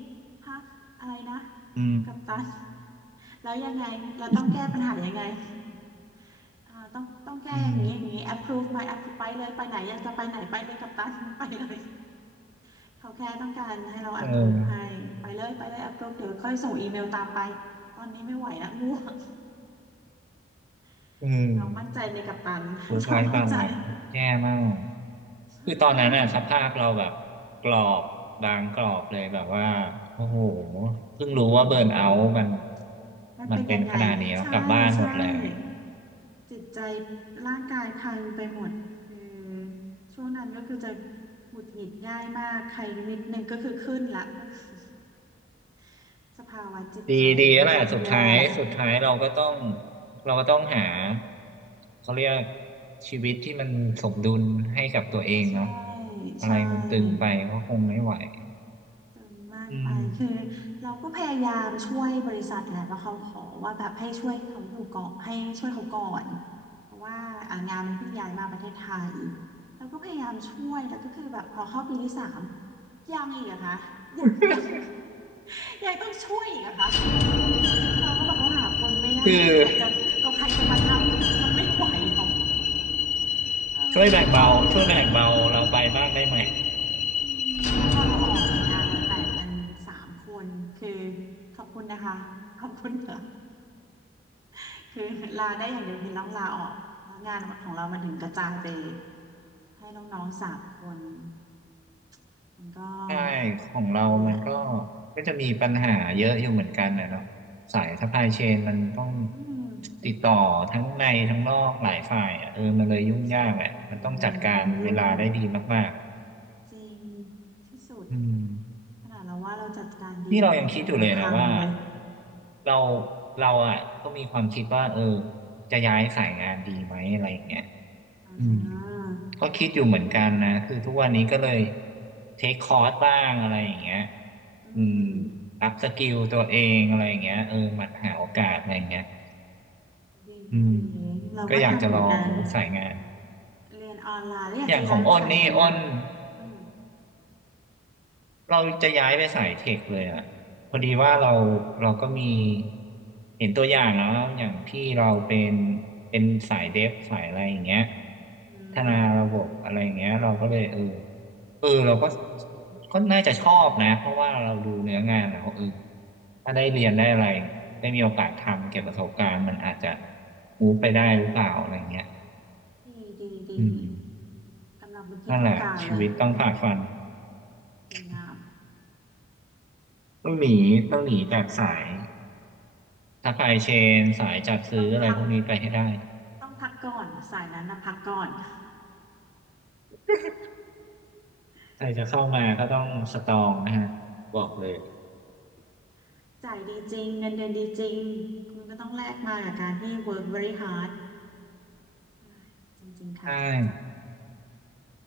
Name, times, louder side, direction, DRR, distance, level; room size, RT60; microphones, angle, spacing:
voice 1, 1.0-1.5 2.1-2.6 3.2-5.4 6.2-11.8 12.6-17.6 18.0-19.3 21.6-23.8 25.6-26.3 31.3-32.3 33.4-35.6 36.5-37.1 37.3-38.7 39.1-39.8 40.2-41.0 41.5-44.8 45.8-46.1 46.4-48.6 55.5-57.2 59.2-66.4 66.9-69.3 69.8-72.5 73.1-74.8 75.5-77.2 77.6-82.3 83.3-84.6 87.1-91.2 91.5-92.3 92.6-93.3 94.5-96.8 97.1-99.0 99.8-101.3 102.6-103.4 104.0-104.4 109.3-109.9 113.8-115.3 116.7-117.3 117.7-118.1 119.0-121.8 128.3-129.2 134.6-135.3 140.2-142.5 143.7-145.8 146.4-146.7 158.4-159.1 172.8-173.9 174.8-176.1 177.9-178.4 184.8-185.2 186.4-188.6 191.5-191.7 196.4-198.3 198.5-200.9 202.2-202.5 202.8-203.4 203.6-203.7, right 1 dB, 20° right, -3 dB, 1.2 m, -34 dB
voice 2, 7.5-7.9 14.2-14.8 21.2-21.8 22.9-23.8 24.1-24.9 25.7-27.1 27.6-28.1 28.4-32.6 33.4-35.5 47.1-49.8 50.2-51.2 52.0-52.5 53.0-55.7 56.4-58.3 59.7-60.2 74.2-74.8 79.2-79.8 83.9-86.5 103.1-104.9 105.2-107.2 107.7-109.3 110.0-115.9 118.1-118.6 120.3-121.6 122.6-123.1 123.4-125.3 125.7-127.6 128.4-128.8 129.4-131.7 132.4-134.1 134.7-135.3 135.6-139.0 140.5-141.1 141.5-143.0 144.7-146.0 148.5-150.2 150.7-152.7 153.4-155.8 156.1-157.9 158.7-161.0 161.6-162.2 162.9-165.8 166.4-167.5 167.8-170.0 170.6-172.0 173.6-174.1 175.3-176.9 180.2-182.1 183.2-186.0 190.1-190.3 191.8-193.9 194.3-194.8 203.3-203.7, right 3 dB, 40° right, 10 dB, 0.9 m, -23 dB
Creepy rhythmic sound loop, 76.8-89.4, left 5 dB, 40° left, 0.8 m, -24 dB
25.0 x 23.5 x 8.1 m, 2.7 s
head